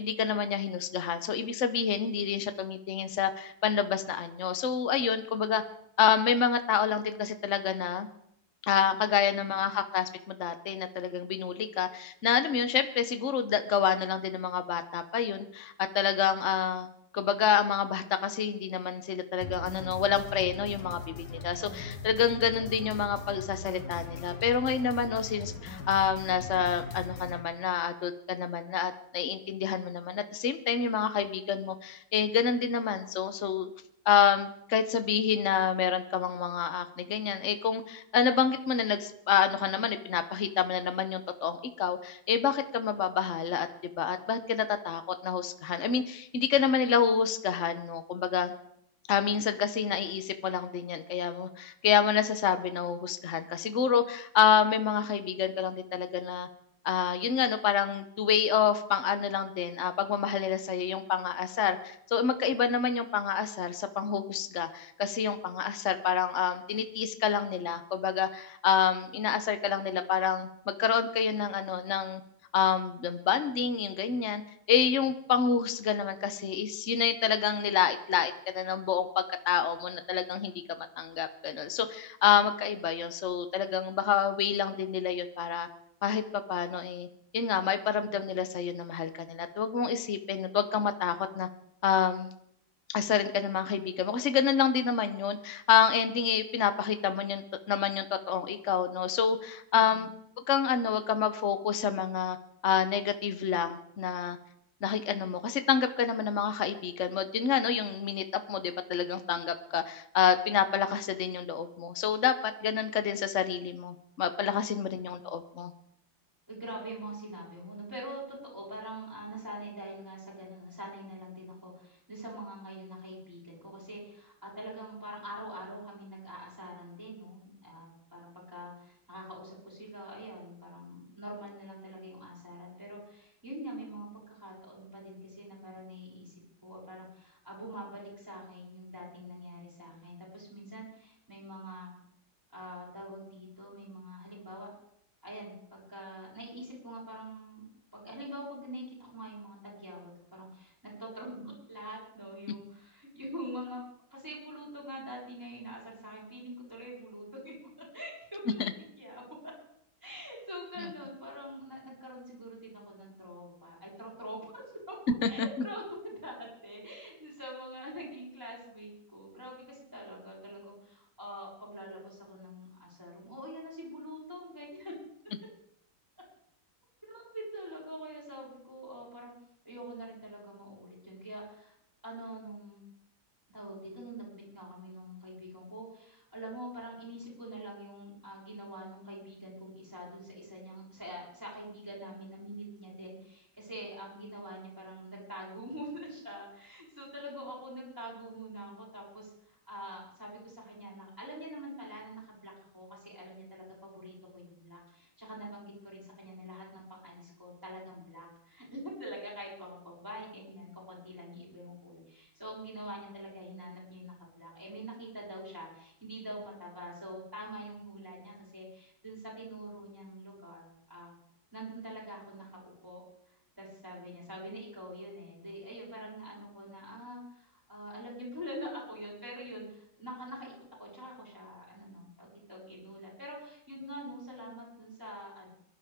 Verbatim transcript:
hindi ka naman niya hinusgahan. So, ibig sabihin hindi rin siya tumitingin sa panlabas na anyo. So, ayun kumbaga, ah, may mga tao lang din kasi talaga na, ah, kagaya ng mga ka-classmate mo dati na talagang binully ka, na alam mo yun, siyempre siguro da gawa na lang din ng mga bata pa yun at talagang, ah, kumbaga ang mga bata kasi hindi naman sila talagang ano 'no, walang preno yung mga bibig nila. So, talagang gano'n din yung mga pagsasalita nila. Pero ngayon naman 'no, since, um, nasa ano ka naman na, adult ka naman na at naiintindihan mo naman at the same time yung mga kaibigan mo, eh, gano'n din naman. So so, um, kahit sabihin na meron ka ngang mga acne ganyan, eh, kung, ah, nabanggit mo na nags ah, ano ka naman, eh, pinapakita mo na naman yung totoong ikaw, eh, bakit ka mababahala at 'di ba, at bakit ka natatakot na husgahan? I mean, hindi ka naman nila huhusgahan 'no, kumbaga, ah, minsan kasi naiisip mo lang din 'yan kaya mo kaya mo nasasabi na huhusgahan ka. Siguro, ah, may mga kaibigan ka lang din talaga na, ah, 'yun nga 'no, parang the way of pang-ano lang din, ah, pagmamahal nila sa'yo yung pang-aasar. So, magkaiba naman yung pang-aasar sa panghuhusga. Kasi yung pang-aasar parang, um, tini ka lang nila, kumbaga, um, inaasar ka lang nila parang magkaroon kayo ng ano, ng um, ng bonding, yung ganyan. Eh, yung panghuhusga naman kasi is yun na yung talagang nilait-lait ka na ng buong pagkatao mo na talagang hindi ka matanggap, gano'n. So, ah, magkaiba yun. So, talagang baka way lang din nila yun para kahit papaano, eh, yun nga, maiparamdam nila sa'yo na mahal ka nila at huwag mong isipin at huwag kang matakot na, um, asarin ka ng mga kaibigan mo kasi gano'n lang din naman yun. Ang ending, eh, pinapakita mo yung to naman yung totoong ikaw 'no. So, um, wag kang ano, wag kang mag-focus sa mga, ah, negative lang na naki-ano mo kasi tanggap ka naman ng mga kaibigan mo at yun nga 'no, yung minute up mo 'di ba talagang tanggap ka at pinapalakas na din yung loob mo. So, dapat gano'n ka din sa sarili mo, ma palakasin mo rin yung loob mo. Uy, grabe yung mga sinabi mo 'no. Pero totoo parang, ah, nasanay dahil nga sa gano'n, nasanay na lang din ako do'n sa mga ngayon na kaibigan ko kasi, ah, talagang parang araw-araw kami nag-aasaran din 'no. Ah, parang pagka nakakausap ko sila ayan, parang normal na lang talaga yung asaran. Pero yun nga, may mga pagkakataon pa din kasi na parang naiisip ko or parang, ah, bumabalik sa'kin yung dating nangyari sa'kin. Tapos minsan may mga ah, tawag dito, may mga halimbawa, ayan, pagka naiisip ko nga parang 'pag halimbawa 'pag nakikita ko nga yung mga tagyawat ko parang nagtotrombot lahat 'no, yung yung mga kasi puluto nga dati na yung inaasar sa'kin, feeling ko tuloy puluto yung mga yung mga tagyawat. So gano'n, parang na nagkaroon siguro din ako ng trauma, ay tro trauma, trauma dati dun sa mga naging classmate ko. Grabe kasi talaga, talagang, ah, 'pag lalabas ako ng, ah, sa room, "Oh, ayan na si Bulutong," ganyan. Grabe talaga kaya sabi ko, ah, parang ayoko na rin talaga maulit yun. Kaya ano nung tawag dito, nung nag-meet nga kami nung kaibigan ko, alam mo parang inisip ko na lang yung, ah, ginawa nung kaibigan kong isa dun sa isa niyang sa sa kaibigan namin na minute niya din. Kasi ang ginawa niya parang nagtago muna siya. So, talagang ako nagtago muna ako tapos, ah, sabi ko sa kanya na alam niya naman pala na naka-black ako kasi alam niya talaga paborito ko yung black. Tsaka nabanggit ko rin sa kanya na lahat ng pang-alis ko talagang black. Lang talaga kahit mga pambahay, ganyan, kokonti lang yung iba yung kulay. So, ang ginawa niya talaga hinanap niya yung naka-black, eh, may nakita daw siya, hindi daw mataba. So, tama yung hula niya kasi dun sa tinuro niyang lugar, ah, nandun talaga ako nakaupo. Tapos sabi niya, sabi niya, "Ikaw yun, eh." 'Di ayun, parang naano ko na, ah, ah, alam niya pala na ako yun. Pero yun, naka nakaikot ako tsaka ko siya ano 'no, tawag dito, ginulat. Pero yun nga 'no, salamat dun sa ano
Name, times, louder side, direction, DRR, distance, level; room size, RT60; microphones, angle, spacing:
voice 1, 0.0-5.6 6.0-8.1 8.6-33.7 34.1-43.7 44.0-48.5 49.1-56.5 56.8-72.2 72.5-74.4 74.7-80.5 80.8-85.7 86.0-87.1 87.3-91.5 91.8-92.3 92.9-100.1 100.5-102.4 102.6-104.4 104.8-115.7 158.6-158.7 160.8-160.9 165.2-165.7, left 8 dB, 50° left, 10 dB, 1.0 m, -28 dB
voice 2, 9.3-9.7 87.8-88.1 99.9-100.1 114.7-115.1 116.5-136.3 136.6-141.9 142.5-144.7 145.2-147.7 147.9-153.8 154.1-159.2 160.0-165.0 165.2-174.9 177.1-179.3 179.6-181.8 182.0-182.9 183.5-221.1 221.5-223.0 223.6-235.5, equal, 10° right, -6 dB, 7.3 m, -44 dB
sound 1, 19.4-27.4, left 5 dB, 90° left, 1.9 m, -40 dB
23.5 x 12.0 x 3.6 m, 0.73 s
omnidirectional pair, 2.0 m